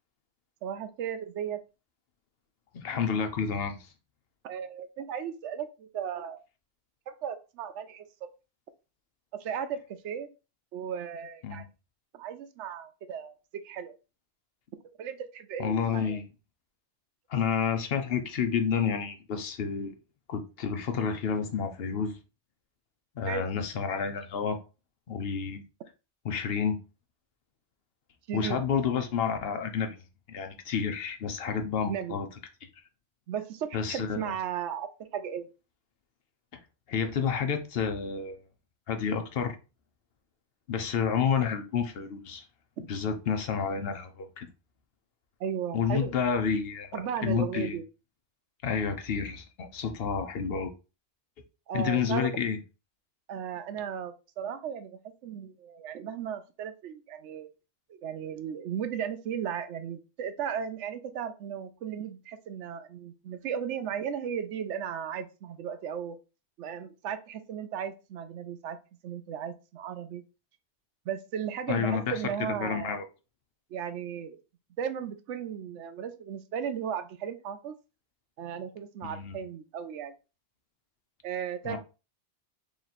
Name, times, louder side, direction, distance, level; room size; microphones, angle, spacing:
voice 1, 0.6-1.6 4.4-6.4 7.1-8.3 9.3-10.3 10.7-11.6 12.1-13.9 15.0-16.2 23.3-23.5 28.3-28.6 31.9-32.2 33.3-35.5 45.4-46.1 46.9-47.8 51.7-52.3 53.3-57.5 57.9-66.2 66.6-68.8 69.0-70.2 71.1-73.0 73.7-74.4 74.8-77.8 78.4-80.1 81.2-81.8, right 8 dB, 90° right, 0.9 m, -36 dB
voice 2, 2.7-3.8 11.4-11.6 15.6-16.2 17.3-19.9 20.3-22.2 23.2-24.6 25.1-25.6 26.2-26.8 28.3-30.0 30.3-32.3 33.7-34.3 36.9-38.4 38.9-39.6 40.7-42.4 42.9-44.5 45.7-47.8 48.6-50.7 51.7-52.6 71.7-72.1 72.6-73.0 79.0-79.4 81.6-81.8, left 6 dB, 60° left, 0.9 m, -30 dB
3.1 x 3.0 x 4.0 m
omnidirectional pair, 1.2 m